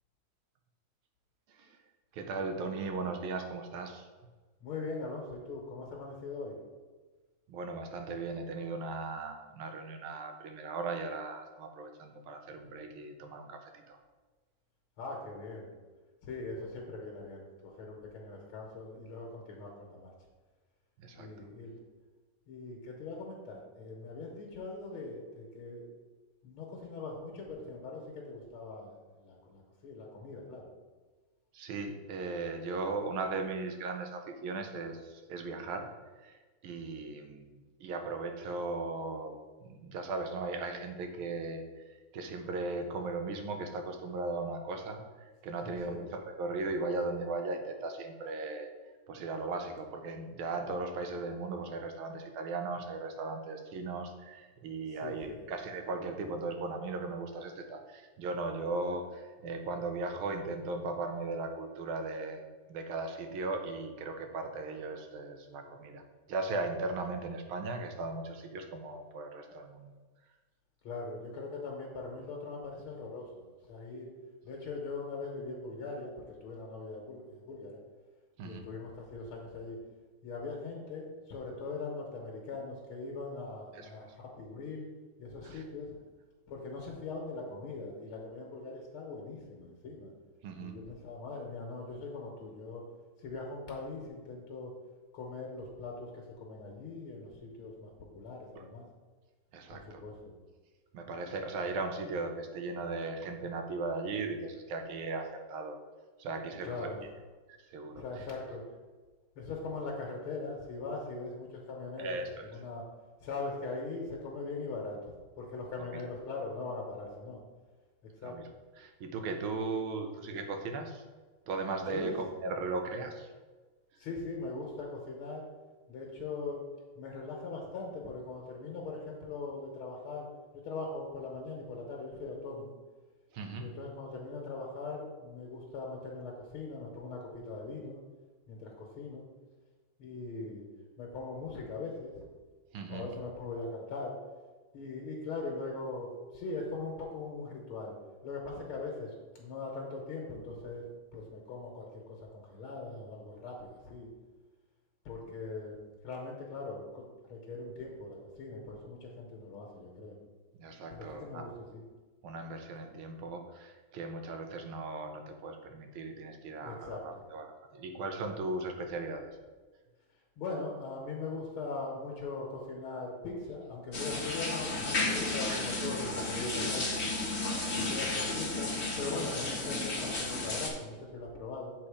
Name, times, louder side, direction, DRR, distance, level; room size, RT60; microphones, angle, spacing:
voice 1, 2.1-4.0 7.5-14.0 21.0-21.3 31.5-35.9 36.2-36.4 36.6-37.5 37.8-41.6 42.1-45.0 45.4-48.7 49.1-66.0 66.3-69.9 78.4-78.7 83.7-84.1 85.4-85.6 90.4-90.7 98.5-98.6 99.5-100.0 100.9-105.8 106.2-106.9 107.5-108.0 112.0-112.5 115.9-116.0 118.2-118.4 118.8-121.0 121.5-122.1 122.4-123.3 133.3-133.7 142.7-143.1 160.6-161.5 162.2-169.3 175.5-175.6, right 3 dB, 85° right, 5 dB, 1.7 m, -37 dB
voice 2, 4.6-6.6 15.0-15.7 16.2-20.1 21.2-21.8 22.5-25.9 26.4-30.7 45.6-46.0 55.0-55.5 70.8-74.1 74.4-77.8 78.4-79.8 80.2-84.9 85.2-85.9 86.5-90.1 90.6-92.8 93.2-94.7 95.1-98.9 99.7-100.2 106.6-107.0 108.0-108.6 109.4-112.8 113.2-115.0 115.4-117.4 118.2-118.4 121.9-122.2 124.0-125.5 125.9-126.7 127.0-130.3 130.5-132.7 133.6-138.0 138.5-139.2 140.0-140.6 141.0-142.3 142.9-144.2 144.7-147.9 148.2-150.8 151.1-154.1 155.1-155.8 156.0-160.2 160.9-161.8 166.6-167.3 170.4-176.9 177.7-181.7, left 3 dB, 85° left, -1 dB, 2.1 m, -41 dB
sound 1, 173.9-180.7, left 2 dB, 40° left, 1.2 m, -33 dB
7.6 x 4.2 x 4.9 m, 1.3 s
omnidirectional pair, 2.3 m